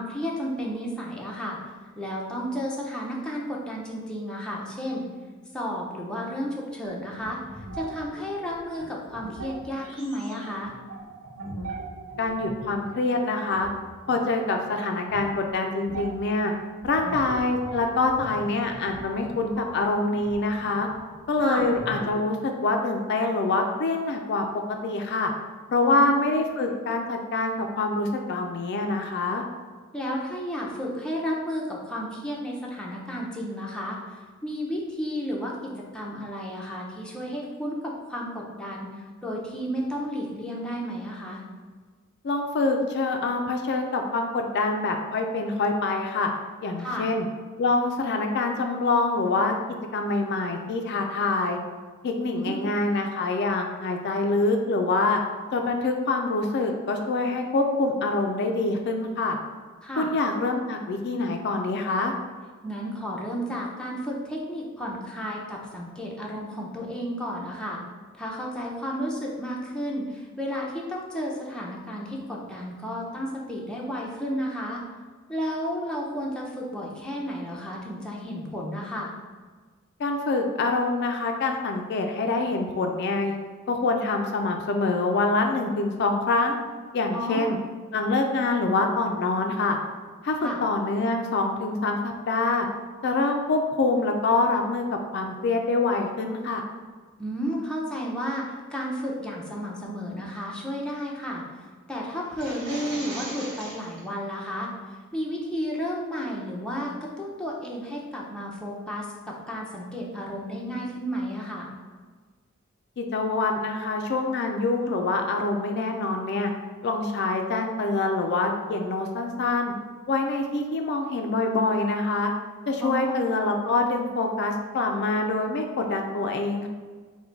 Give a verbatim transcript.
เครียดจนเป็นนิสัยอะค่ะแล้วต้องเจอสถานการณ์กดดันจริงๆอะค่ะเช่นสอบหรือว่าเรื่องฉุกเฉินนะคะจะทำให้รับมือกับความเครียดยากขึ้นไหมอะคะการหยุดความเครียดนะคะพอเจอกับสถานการณ์กดดันจริงๆเนี่ยร่างกายแล้วก็ใจเนี่ยอาจจะไม่คุ้นกับอารมณ์นี้นะคะก็เลยค่ะอาจจะรู้สึกว่าตื่นเต้นหรือว่าเครียดหนักกว่าปกติค่ะเพราะว่าไม่ได้ฝึกการจัดการกับความรู้สึกเหล่านี้นะคะ แล้วถ้าอยากฝึกให้รับมือกับความเครียดในสถานการณ์จริงนะคะมีวิธีหรือว่ากิจกรรมอะไรอะคะที่ช่วยให้คุ้นกับความกดดันโดยที่ไม่ต้องหลีกเลี่ยงได้ไหมอะคะลองฝึกเชอเอ่อเผชิญกับความกดดันแบบค่อยเป็นค่อยไปค่ะอย่างค่ะเช่นลองสถานการณ์จำลองหรือว่ากิจกรรมใหม่ๆที่ท้าทายเทคนิคง่ายๆนะคะอย่างหายใจลึกหรือว่าจดบันทึกความรู้สึกก็ช่วยให้ควบคุมอารมณ์ได้ดีขึ้นค่ะคุค่ะ ณอยากเริ่มจากวิธีไหนก่อนดีคะ งั้นขอเริ่มจากการฝึกเทคนิคผ่อนคลายกับสังเกตอารมณ์ของตัวเองก่อนนะคะถ้าเข้าใจความรู้สึกมากขึ้นเวลาที่ต้องเจอสถานการณ์ที่กดดันก็ตั้งสติได้ไวขึ้นนะคะแล้วเราควรจะฝึกบ่อยแค่ไหนเหรอคะถึงจะเห็นผลนะคะการฝึกอารมณ์นะคะการสังเกตให้ได้เห็นผลเนี่ยก็ควรทำสม่ำเสมอวันละหนึ่งถึงสองครั้งอย่างอ๋อเช่นหลังเลิกงานหรือว่าก่อนนอนค่ะถ้าฝึกต่อค่ะ เนื่องสองถึงสามสามสัปดาห์จะเริ่มควบคุมแล้วก็รับมือกับความเครียดได้ไวขึ้นค่ะ อืมเข้าใจว่าการฝึกอย่างสม่ำเสมอนะคะช่วยได้ค่ะแต่ถ้าเผลอลืมหรือว่าหยุดไปหลายวันล่ะคะมีวิธีเริ่มใหม่หรือว่ากระตุ้นตัวเองให้กลับมาโฟกัสกับการสังเกตอารมณ์ได้ง่ายขึ้นไหมอะค่ะกิจวัตรนะคะช่วงงานยุ่งหรือว่าอารมณ์ไม่แน่นอนเนี่ยลองใช้แจ้งเตือนหรือว่าเขียนโน้ตสั้นๆไว้ในที่ที่มองเห็นบ่อยๆนะคะจะอ๋อช่วยเตือนแล้วก็ดึงโฟกัสกลับมาโดยไม่กดดันตัวเอง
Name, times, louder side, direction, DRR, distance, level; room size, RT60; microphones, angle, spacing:
voice 1, 0.0-5.0 5.5-10.7 21.4-21.7 25.8-26.2 29.9-35.5 35.9-38.9 39.2-41.4 46.8-47.1 52.2-52.7 59.8-60.1 62.6-67.8 68.1-74.8 75.3-79.1 87.1-87.5 90.4-90.6 97.2-101.4 101.9-104.7 105.1-111.7 122.8-123.2, equal, 5° left, -3 dB, 0.5 m, -32 dB
sound 1, 6.8-13.8 14.0-15.5 15.8-22.1, right 2 dB, 70° right, 1.0 m, -40 dB
voice 2, 12.2-13.7 14.1-16.5 16.8-20.9 21.3-24.4 24.8-25.3 25.7-29.4 42.2-46.3 46.6-47.3 47.6-49.5 49.9-51.6 52.0-55.2 55.5-59.4 60.0-62.1 80.0-83.4 83.7-86.6 86.9-87.6 87.9-89.8 90.2-92.7 93.0-96.6 113.0-116.5 116.8-119.7 120.1-122.3 122.7-126.7, left 3 dB, 55° left, 3 dB, 0.3 m, -25 dB
sound 2, 102.2-104.0, right 1 dB, 55° right, 1.5 m, -38 dB
3.8 x 2.2 x 4.4 m, 1.4 s
head